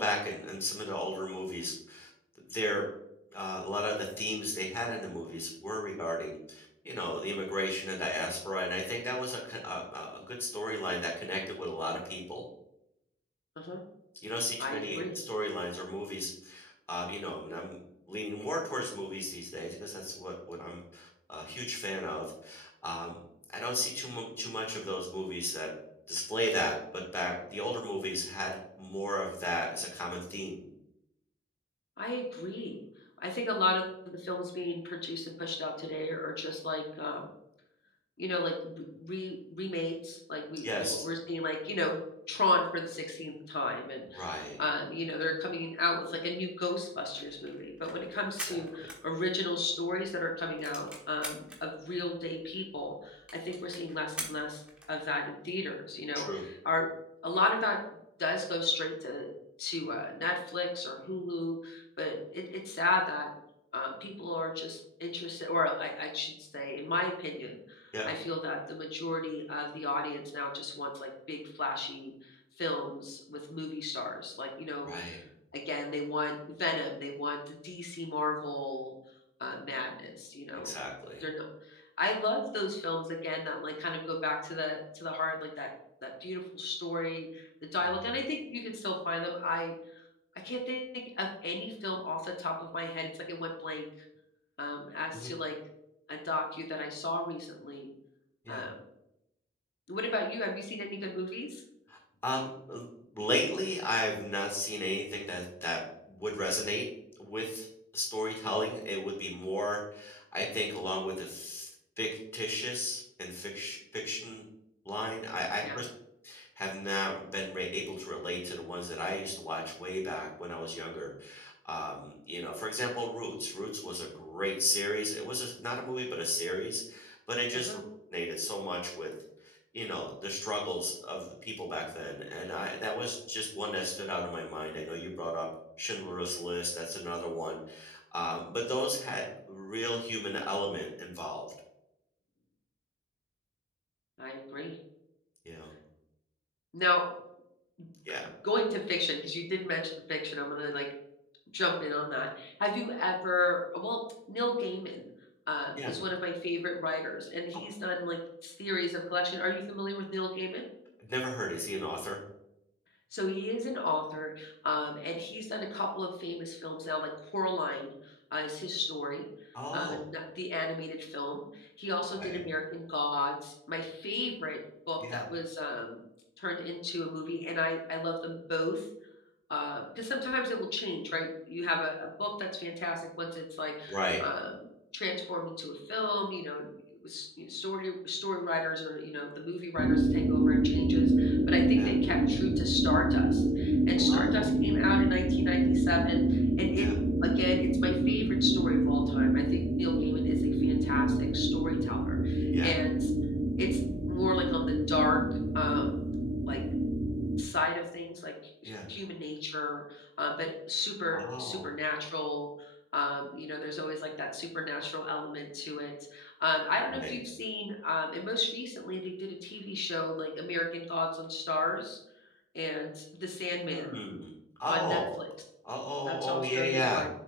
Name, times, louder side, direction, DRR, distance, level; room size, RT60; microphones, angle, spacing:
voice 1, 0.0-2.1 2.5-2.8 3.3-12.4 14.2-17.8 18.1-23.2 23.5-25.7 26.1-28.5 28.8-30.6 40.6-41.0 44.1-44.6 48.4-48.9 56.1-56.4 67.9-68.0 74.9-75.2 80.6-81.2 95.1-95.3 98.4-98.6 101.9-102.9 103.1-105.8 106.1-106.8 107.2-107.7 107.9-111.7 112.0-114.4 114.8-115.9 116.2-127.8 128.1-129.1 129.4-135.5 135.8-141.5 145.4-145.7 148.0-148.2 155.8-155.9 161.0-162.2 169.5-170.0 172.2-172.4 175.0-175.2 183.9-184.2 191.7-191.9 194.0-194.5 196.8-196.9 202.5-202.7 208.6-208.9 211.1-211.6 217.0-217.1 223.6-224.3 224.6-225.1 225.6-227.0, left 1 dB, 15° left, 0 dB, 1.6 m, -35 dB
voice 2, 14.6-15.1 32.0-32.8 33.2-37.2 38.2-42.0 42.3-54.6 54.9-56.9 57.2-57.8 58.2-63.3 63.7-75.2 75.5-78.9 79.4-80.7 81.2-85.7 86.0-90.0 90.4-94.1 94.6-95.6 96.1-97.9 98.5-98.8 99.9-101.6 115.6-115.8 127.7-127.8 144.2-144.8 146.7-147.1 147.8-147.9 148.4-150.9 151.5-154.0 154.3-155.1 155.5-160.7 163.1-169.3 169.7-174.6 174.9-176.0 176.4-178.9 179.5-184.5 184.9-186.7 187.0-196.9 197.2-203.1 203.6-203.8 204.1-206.1 206.5-206.6 207.4-222.0 222.5-223.9 224.7-225.3 226.0-227.1, left 2 dB, 60° left, 2 dB, 1.0 m, -34 dB
sound 1, 47.0-49.7 50.0-50.1 50.3-51.6 52.2-52.3 52.5-52.6 52.9-53.0 53.3-55.0, right 1 dB, 5° right, 1.1 m, -43 dB
sound 2, 189.8-207.4, right 1 dB, 40° right, 0.6 m, -27 dB
7.1 x 6.8 x 2.3 m, 0.78 s
head